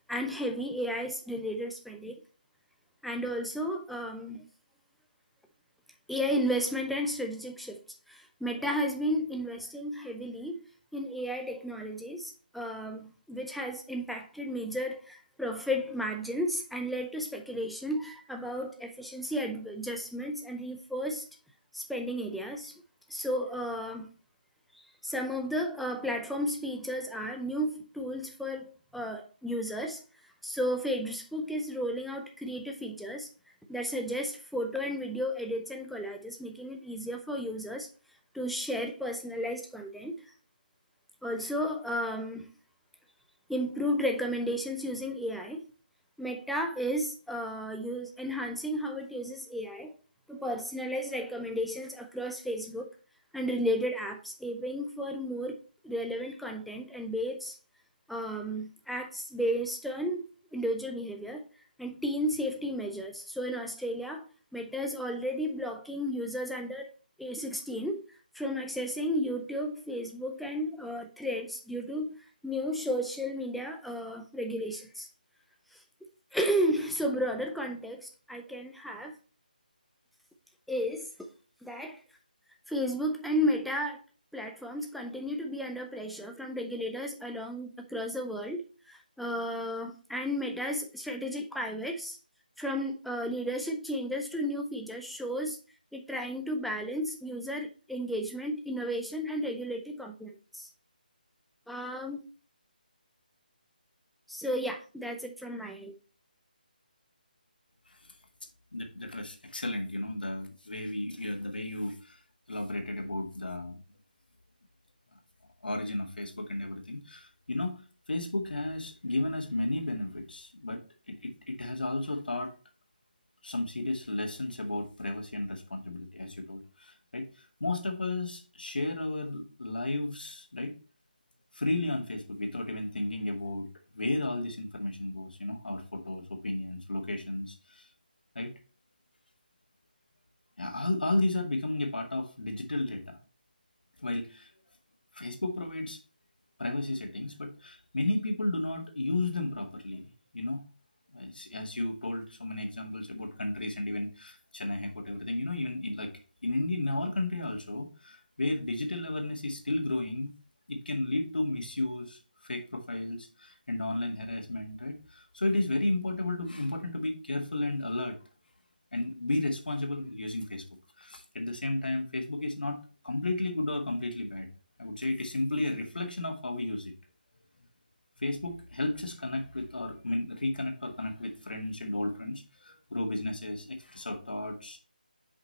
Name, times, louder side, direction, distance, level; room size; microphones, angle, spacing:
voice 1, 0.1-2.2 3.0-4.4 6.1-7.8 8.1-10.7 10.9-21.3 21.7-22.8 23.1-24.1 24.7-30.0 30.4-33.3 33.7-37.9 38.3-40.2 41.2-42.5 43.5-45.7 46.2-50.0 50.3-52.9 53.3-57.6 58.1-61.5 61.8-66.9 67.2-75.1 75.7-75.8 76.3-79.2 80.7-81.1 81.6-82.0 82.7-84.0 84.3-92.2 92.6-95.6 95.9-100.7 101.7-102.2 104.3-105.9, equal, ahead, 0.5 m, -33 dB
voice 2, 108.7-112.2 112.5-113.8 115.6-117.8 118.1-122.5 123.4-130.7 131.5-133.7 133.9-137.9 138.3-138.5 140.6-143.2 144.0-144.5 145.1-146.0 146.6-150.0 150.3-150.7 151.1-156.1 156.4-160.4 160.7-168.2 168.9-170.6 171.0-174.5 174.8-176.9 178.2-184.8, left 2 dB, 75° left, 1.4 m, -33 dB
6.1 x 5.2 x 4.1 m
figure-of-eight pair, 155°, 5 cm